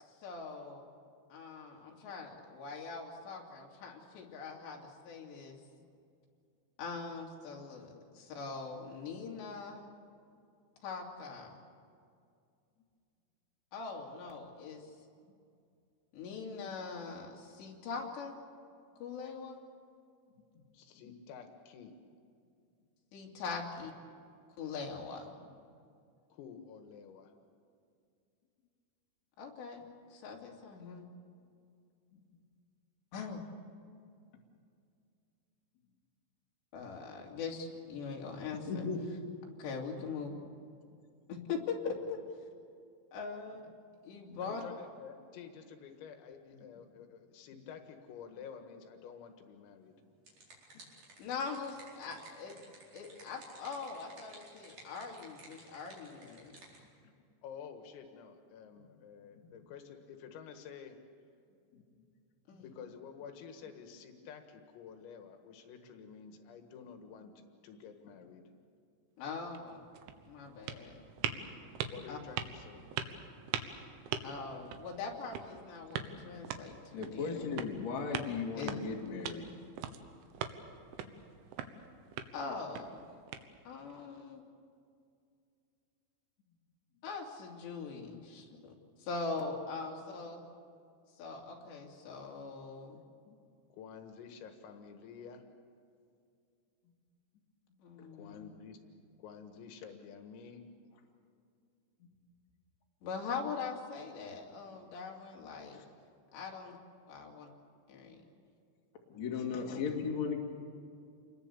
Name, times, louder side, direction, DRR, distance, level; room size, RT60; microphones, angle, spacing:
voice 1, 0.2-0.9 1.3-5.6 6.8-9.8 10.8-11.5 13.7-14.8 16.1-18.4 19.0-19.6 23.1-23.9 24.6-25.3 29.4-31.1 33.1-33.4 36.7-38.9 39.6-40.3 41.3-42.2 43.1-43.6 44.0-44.6 51.2-52.6 52.9-56.5 62.5-62.7 69.2-69.8 70.3-70.9 72.1-72.2 74.2-77.3 78.6-78.7 82.3-83.1 83.7-84.4 87.0-88.7 89.0-90.4 91.2-93.0 97.8-98.5 103.0-105.8 106.3-106.7 107.1-107.5 107.9-108.2, left 4 dB, 60° left, -1 dB, 4.6 m, -42 dB
voice 2, 20.7-21.9 26.3-27.3 44.4-49.9 57.4-61.0 62.6-68.4 71.9-72.9 93.7-95.4 98.1-98.8 99.2-100.7, left 7 dB, 85° left, 5 dB, 4.2 m, -50 dB
voice 3, 38.7-39.0 57.0-57.1 59.4-59.5 61.7-61.8 62.5-62.6 76.2-76.3 76.9-79.5 93.3-93.4 98.0-98.1 105.7-105.8 109.1-110.4, left 5 dB, 45° left, 0 dB, 2.8 m, -37 dB
sound 1, 49.9-56.8, right 2 dB, 40° right, 5.4 m, -56 dB
sound 2, 69.4-83.9, right 8 dB, 75° right, 3.2 m, -43 dB
28.5 x 21.5 x 7.0 m, 2.4 s
omnidirectional pair, 6.0 m